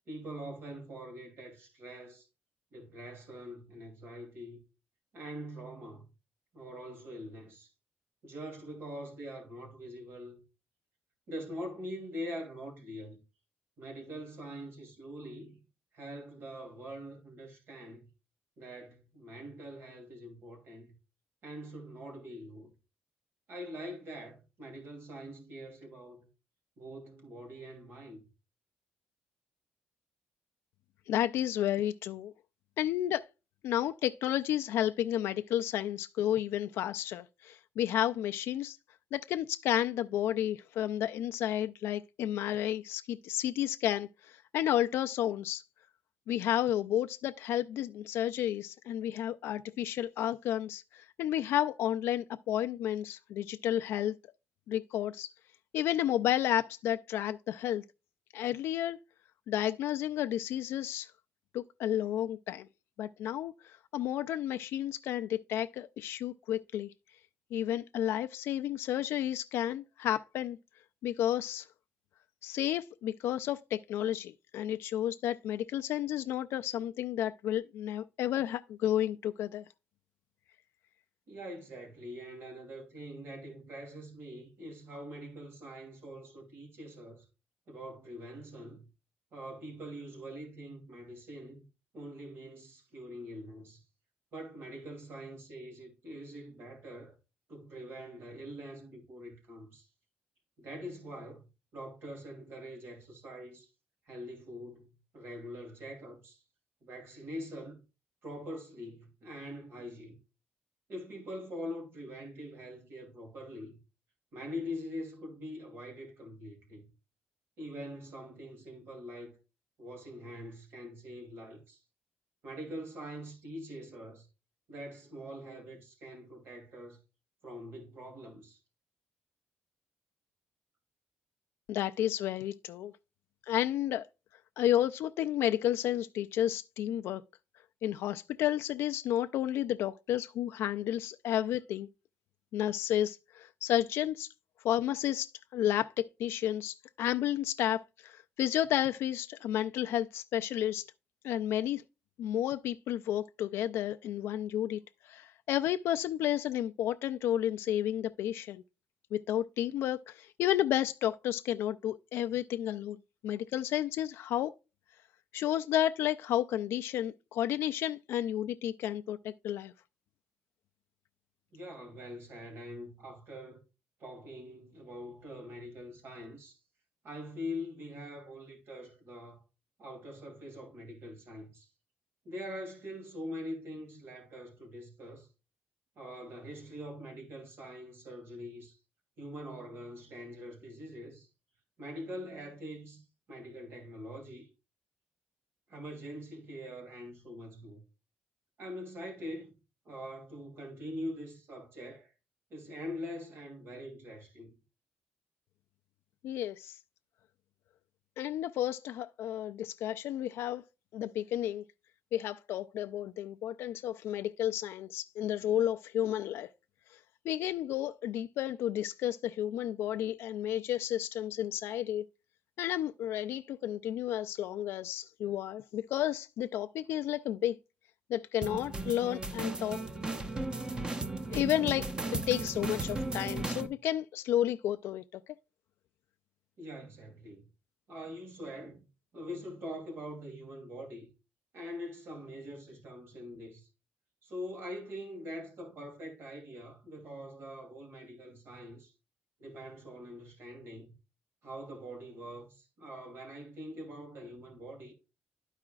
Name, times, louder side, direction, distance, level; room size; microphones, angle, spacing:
voice 1, 0.1-2.3 2.7-4.6 5.1-6.1 6.5-7.7 8.2-10.4 11.3-13.2 13.8-15.6 15.9-18.1 18.6-20.9 21.4-22.7 23.5-26.3 26.8-28.2 81.3-87.2 87.7-88.9 89.3-91.7 91.9-93.8 94.3-97.1 97.5-99.9 100.6-101.4 101.7-103.7 104.1-106.4 106.8-107.8 108.2-110.2 110.9-113.8 114.3-116.9 117.6-119.4 119.8-121.8 122.4-124.3 124.7-127.0 127.4-128.6 171.5-173.6 174.0-176.6 177.0-179.4 179.8-181.7 182.2-185.3 186.0-188.8 189.2-191.3 191.8-193.0 193.3-194.5 195.7-197.8 198.6-199.6 199.8-202.1 202.5-204.5 236.6-237.4 237.9-238.9 239.1-241.1 241.5-243.7 244.2-248.9 249.4-250.9 251.4-254.9, equal, 75° right, 2.7 m, -44 dB
voice 2, 31.1-32.3 32.8-33.2 33.6-38.8 39.1-45.6 46.3-54.1 54.7-55.3 55.7-57.8 58.3-59.0 59.5-61.1 61.5-62.7 63.0-66.9 67.5-70.6 71.0-71.7 72.4-79.6 131.7-132.9 133.5-134.1 134.6-137.2 137.8-141.9 142.5-144.3 144.6-150.8 151.2-151.8 152.2-158.6 159.1-164.5 165.3-169.7 206.2-206.8 208.2-210.6 210.9-211.6 212.1-216.5 217.3-222.0 222.6-227.6 228.1-229.8 231.3-235.2, left 12 dB, 90° left, 0.3 m, -32 dB
sound 1, 228.4-233.7, right 2 dB, 20° right, 0.8 m, -36 dB
12.5 x 4.8 x 2.3 m
cardioid pair, 90°, 4 cm